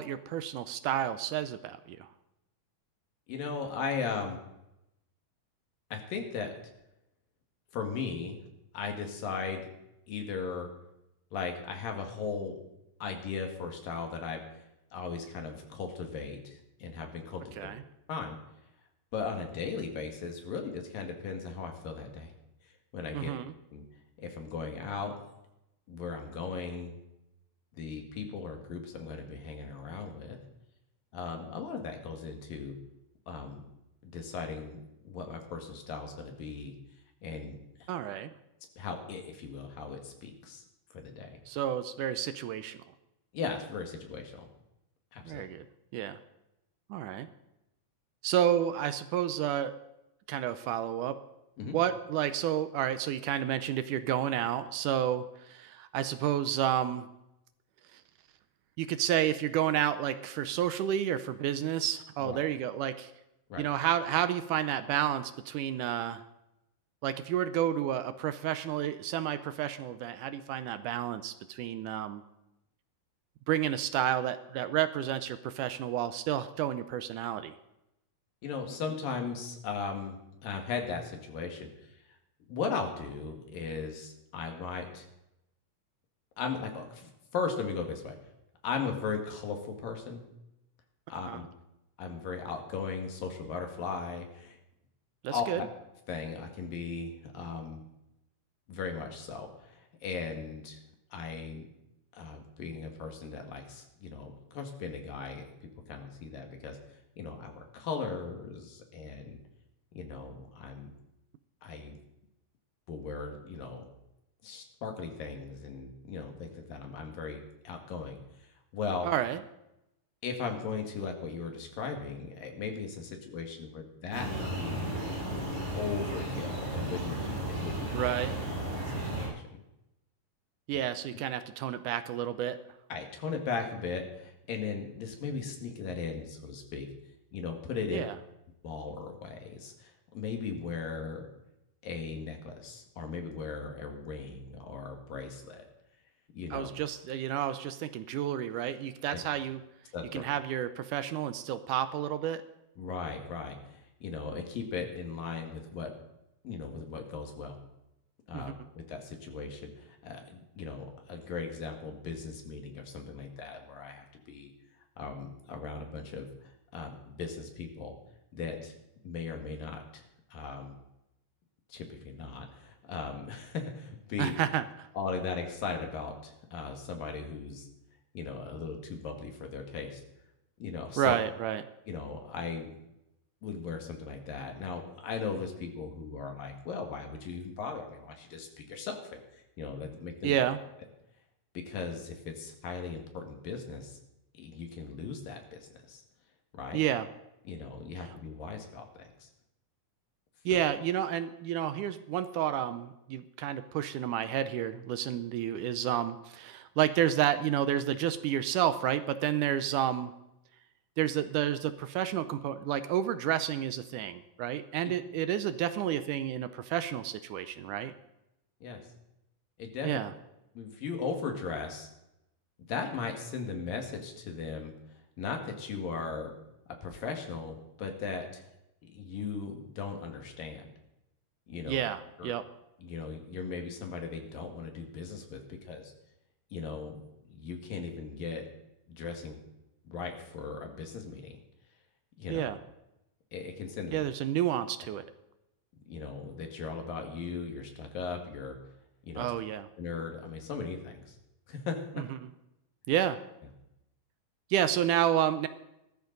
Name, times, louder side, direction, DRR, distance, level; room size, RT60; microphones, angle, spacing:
voice 1, 0.0-2.1 17.6-17.8 23.1-23.5 37.9-38.3 41.5-42.8 45.3-45.7 45.9-46.2 46.9-47.3 48.2-49.7 50.3-51.2 51.6-57.1 58.8-63.1 63.6-66.2 67.0-72.2 73.5-77.5 91.3-91.4 95.2-95.6 119.0-119.4 127.9-128.3 130.7-132.6 137.9-138.1 146.5-149.6 150.1-152.4 158.3-158.4 174.2-174.6 181.0-181.6 190.2-190.6 196.7-197.1 200.5-210.1 211.0-217.9 219.8-220.1 231.7-232.4 242.3-242.6 243.9-245.1 249.2-249.7 252.9-253.2 254.5-255.5, right 11 dB, 80° right, 12 dB, 2.0 m, -30 dB
voice 2, 3.3-4.4 5.9-6.5 7.7-8.4 8.7-9.7 10.1-10.7 11.3-12.6 13.0-17.7 18.1-18.4 19.1-22.3 22.6-23.3 23.7-23.8 24.2-25.1 25.9-27.0 27.8-30.4 31.1-32.8 33.3-33.6 34.0-36.8 37.2-37.9 38.8-40.6 40.9-41.4 43.3-44.5 45.1-45.5 51.6-51.8 62.2-62.4 63.5-63.7 78.4-82.2 82.5-85.1 86.4-88.3 88.6-90.2 91.1-91.4 92.0-94.6 95.3-95.7 96.1-97.8 98.7-100.8 101.1-101.7 102.1-109.4 109.9-110.9 111.6-112.0 112.9-113.9 114.4-119.1 120.2-124.9 125.7-128.0 128.5-129.4 130.7-130.8 132.9-136.9 137.3-138.0 138.6-141.3 141.8-145.6 146.3-146.7 149.1-149.2 149.9-150.2 152.8-155.9 156.4-157.6 158.3-164.5 165.0-168.0 168.3-168.8 169.0-170.0 170.3-170.8 171.7-174.3 174.9-177.7 178.2-180.0 180.6-181.2 181.9-182.7 183.4-190.4 191.7-194.0 194.3-196.0 196.5-196.9 197.5-199.3 200.5-200.6 218.6-218.8 219.6-220.0 220.6-221.9 222.7-226.3 226.8-228.5 228.8-230.7 231.5-231.8 232.2-232.3 232.8-235.9 236.5-238.4 238.9-239.4 239.9-241.4 242.2-242.4 243.3-244.1 245.9-248.6 249.0-249.3 249.8-251.2 251.5-251.8, left 5 dB, 80° left, 4 dB, 3.6 m, -38 dB
sound 1, 124.1-129.3, right 1 dB, 40° right, 7.2 m, -34 dB
19.0 x 13.0 x 4.0 m, 0.87 s
omnidirectional pair, 3.9 m